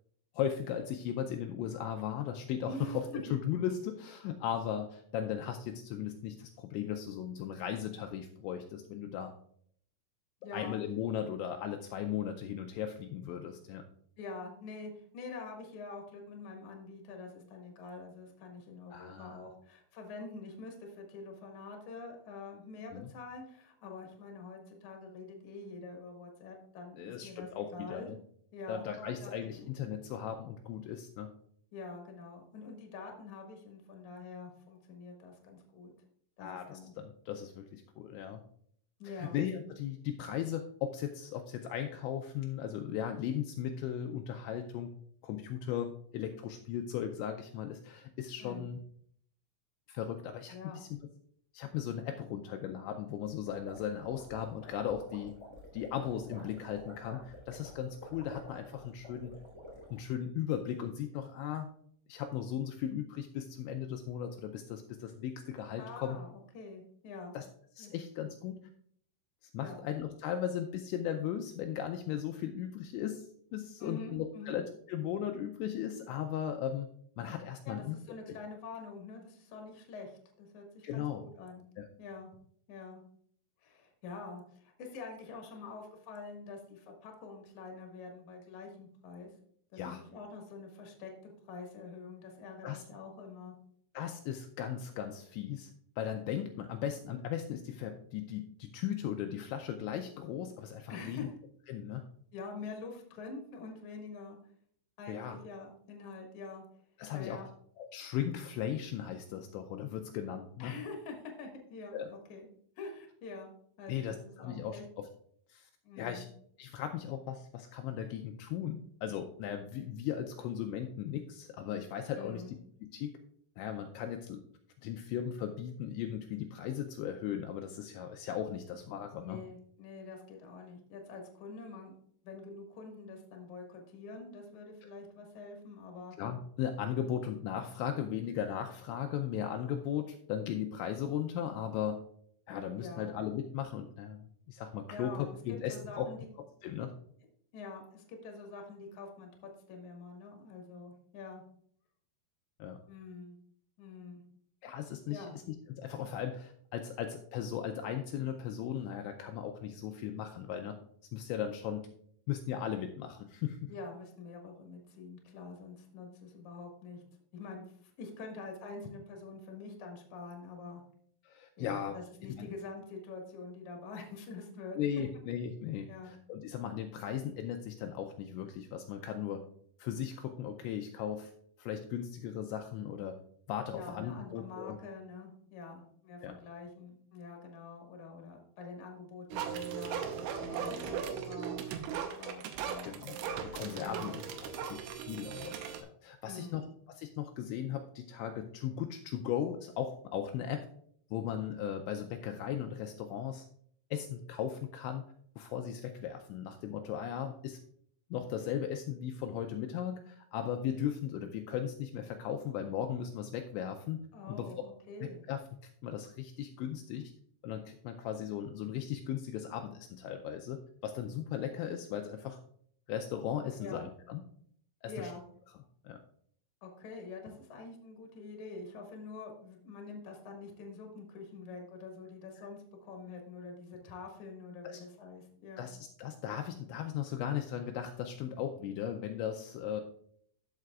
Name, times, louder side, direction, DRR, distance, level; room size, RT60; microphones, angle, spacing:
voice 1, 0.3-3.0 3.3-9.3 10.5-13.8 18.9-19.4 22.9-23.1 27.0-28.2 28.7-31.3 36.4-38.4 39.0-44.9 45.2-48.8 49.9-51.0 51.5-55.3 55.7-59.3 59.9-61.7 62.1-66.2 67.3-67.5 67.8-68.6 69.4-73.2 73.5-76.9 77.2-78.0 80.8-81.3 81.8-81.9 89.7-90.0 92.6-92.8 93.9-101.3 101.7-102.1 105.1-105.4 107.0-107.4 107.8-110.8 111.9-112.1 113.9-115.1 115.5-115.7 116.0-116.3 116.6-122.4 122.8-123.1 123.6-124.4 124.8-129.4 136.2-142.0 142.5-146.1 146.6-146.9 152.6-152.8 154.6-160.8 161.1-161.9 162.3-163.7 171.2-172.5 174.8-179.4 179.8-181.3 181.6-183.2 183.5-184.8 186.2-186.4 192.8-193.1 193.4-200.7 201.1-203.5 203.9-205.0 205.4-207.6 208.1-214.0 214.3-214.5 215.0-217.1 217.4-222.4 222.9-224.2 224.8-225.1 225.8-226.0 234.6-234.8 235.6-239.8, left 9 dB, 85° left, 5 dB, 2.7 m, -37 dB
voice 2, 2.7-3.4 10.4-10.8 14.2-28.1 28.5-29.5 31.7-35.9 36.4-36.9 39.0-39.4 48.4-48.7 50.5-50.8 65.8-67.4 67.8-67.9 69.6-69.8 73.8-74.6 77.6-81.6 82.0-82.3 82.7-83.0 83.6-89.3 89.7-93.5 100.9-101.3 102.3-104.4 105.0-106.6 107.1-107.5 110.6-112.5 112.8-113.5 113.8-114.8 115.8-116.3 122.2-122.6 129.2-131.9 132.2-136.2 142.8-143.1 144.9-146.2 147.5-151.4 152.9-153.4 153.8-154.2 155.1-155.4 163.7-167.0 167.3-170.8 171.6-174.8 175.9-176.1 183.7-193.0 193.8-194.2 196.2-196.7 214.1-215.2 223.6-223.9 224.9-225.2 226.6-235.7, left 4 dB, 55° left, 2 dB, 2.4 m, -46 dB
sound 1, 53.2-60.1, left 1 dB, 10° right, 2.6 m, -50 dB
sound 2, 189.3-195.8, right 7 dB, 80° right, 3.2 m, -38 dB
14.0 x 6.5 x 2.4 m, 0.62 s
omnidirectional pair, 5.5 m